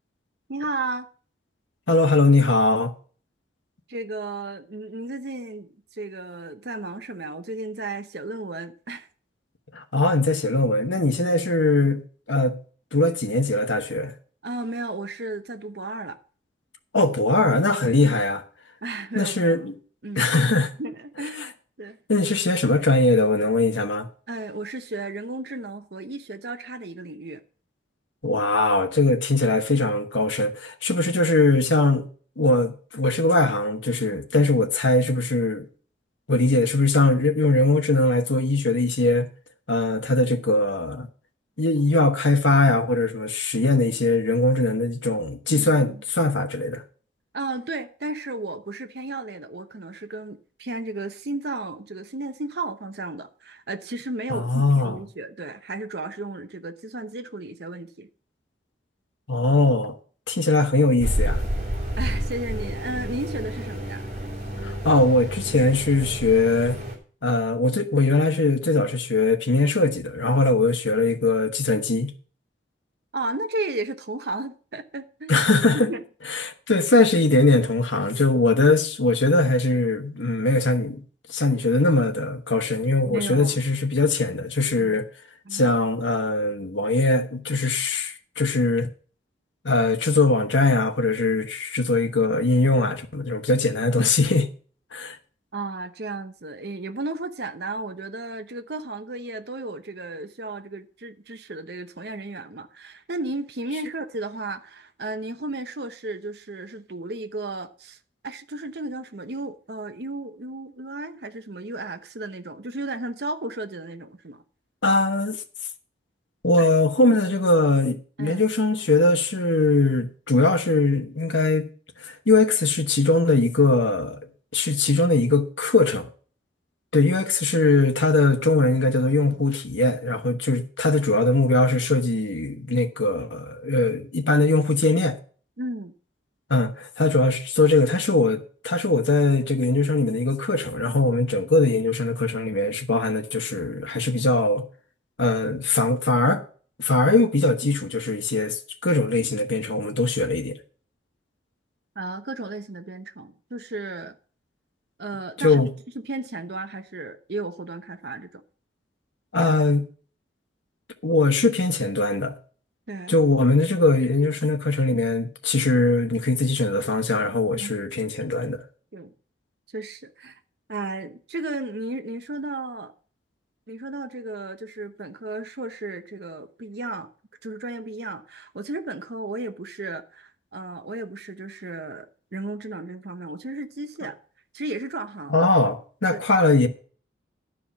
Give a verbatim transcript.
你好啊，h e l l o h e l l o 你好。这个，您您最近这个在忙什么呀？我最近在写论文，哦，你在写论文？那你现在是呃读了几年级了？大学？啊，没有，我是在读博二了。哦，博二啊，那很厉害呀。哎，没那有没有，是，嗯，对，那你是学什么专业的？我能问一下吗？哎，我是学人工智能和医学交叉的一个领域。哇哦，这个听起来非常高深，是不是就是像我，我是个外行，就是，但是我猜是不是我理解的，是不是像人用人工智能来做医学的一些，呃，它的这个医医药开发呀，或者什么实验的一些人工智能的一种计算算法之类的？嗯，对，但是我不是偏药类的，我可能是跟偏这个心脏这个心电信号方向的。呃，其实没有这么偏医哦学，对，还是主要是用这个计算机处理一些问题。哦，听起来很有意思呀。哎，谢谢你。嗯，您学的是什么呀？哦，我之前是学，呃，我最我原来是最早是学平面设计的，然后后来我又学了一个计算机。哦，那这也是同行。对，算是一点点同行。就我的，我学的还是嗯，没有像你像你学的那么的高深，因为我学的其没有，实是比较浅的，就是像呃网页，就是是就是呃制作网站呀，或者是制作一个应用啊什么的这种比较简单的东西。啊，这样子也也不能说简单，我觉得这个各行各业都有这个需要这个支支持的这个从业人员嘛。那您平面设计的话，呃，您后面硕士就是是读了一个，哎，是就是这个叫什么 U 呃 U U UI 还是什么 U X 的那种，就是有点像交互设计的那种，是吗？啊，我后面的这个研究嗯，生学的是，主要是应该 U X 是其中的一个，是其中的一个课程。对，U X 是它的中文应该叫做用户体验，然后就是它的主要的目标是设计那个呃一般的用户界面。嗯，嗯，它主要是做这个，它是我它是我在这个研究生里面的一个课程，然后我们整个的研究生的课程里面是包含的，就是还是比较呃反反而反而又比较基础，就是一些各种类型的编程我们都学了一点。啊，各种类型的编程，就是呃，那还是就是偏前端，还是也有后端开发这种？呃我是偏前端的。对。就我们的这个研究生的课程里面，其实你可以自己选择方向，然后我是偏前端的。嗯，确实，哎，这个您您说到，您说到这个就是本科硕士这个不一样，就是专业不一样。我其实本科我也不是，呃，我也不是就是人工智能这方面，我其实是机械，其实也是转行的。哦，那对。跨了也。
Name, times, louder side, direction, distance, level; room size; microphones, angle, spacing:
voice 1, 0.5-1.1 3.9-5.7 6.0-9.1 11.2-11.4 14.4-16.2 18.8-19.6 20.0-20.3 20.8-21.5 21.8-22.0 24.3-27.4 34.1-34.4 45.5-46.0 47.3-58.1 62.0-64.0 73.1-75.3 75.7-76.0 83.1-83.6 84.8-85.0 85.4-85.7 95.5-108.0 108.2-114.4 116.6-116.7 117.1-117.2 118.2-118.4 135.6-135.9 147.8-147.9 152.0-154.1 155.0-155.6 156.0-158.4 162.9-163.2 164.4-164.5 167.5-167.7 168.9-169.1 169.7-170.4 170.7-172.9 173.7-177.1 177.4-184.2 184.5-185.5 186.1-186.2, right 2 dB, 60° right, 0.9 m, -34 dB
voice 2, 1.9-2.9 9.7-12.0 12.3-12.6 12.9-14.1 16.9-18.4 19.1-19.7 20.2-20.7 22.1-24.1 28.2-32.1 32.4-35.7 36.3-39.3 39.7-41.1 41.6-46.8 54.3-55.0 59.3-59.9 60.3-61.4 64.6-66.8 67.2-72.1 75.3-75.9 76.3-81.0 81.3-85.1 85.5-88.9 89.6-94.5 94.9-95.2 114.8-115.4 116.4-121.7 122.0-124.2 124.5-126.1 126.9-135.2 136.5-144.6 145.2-146.4 146.8-150.6 155.4-155.7 159.3-159.9 161.0-162.3 163.1-168.6 185.3-186.7, left 2 dB, 90° left, 1.2 m, -21 dB
sound 1, 61.0-67.0, equal, 40° right, 2.9 m, -29 dB
11.5 x 5.0 x 7.2 m
head